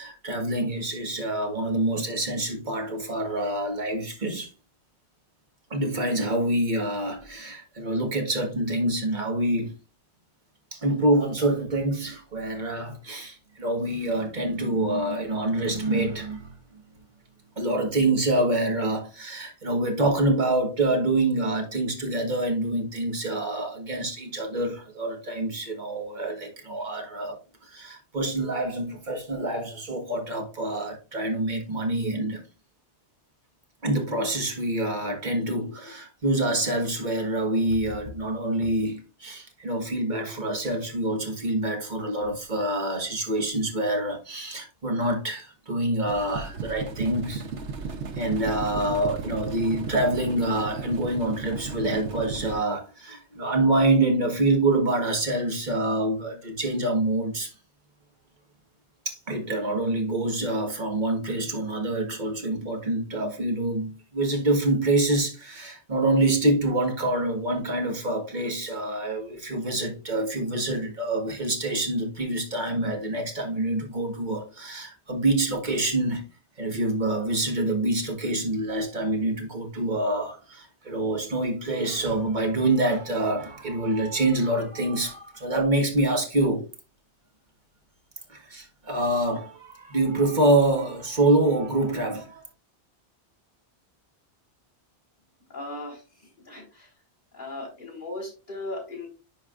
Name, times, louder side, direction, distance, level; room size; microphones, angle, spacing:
voice 1, 0.0-4.5 5.7-9.7 10.7-16.5 17.6-27.4 27.6-32.4 33.8-47.5 48.1-57.5 59.0-76.2 76.6-86.7 88.3-92.4, right 2 dB, 40° right, 1.7 m, -26 dB
sound 1, 46.1-52.6, right 4 dB, 90° right, 1.2 m, -35 dB
voice 2, 95.5-96.0 96.5-96.9 97.3-99.1, left 2 dB, 50° left, 4.2 m, -37 dB
10.5 x 4.7 x 2.5 m
omnidirectional pair, 1.1 m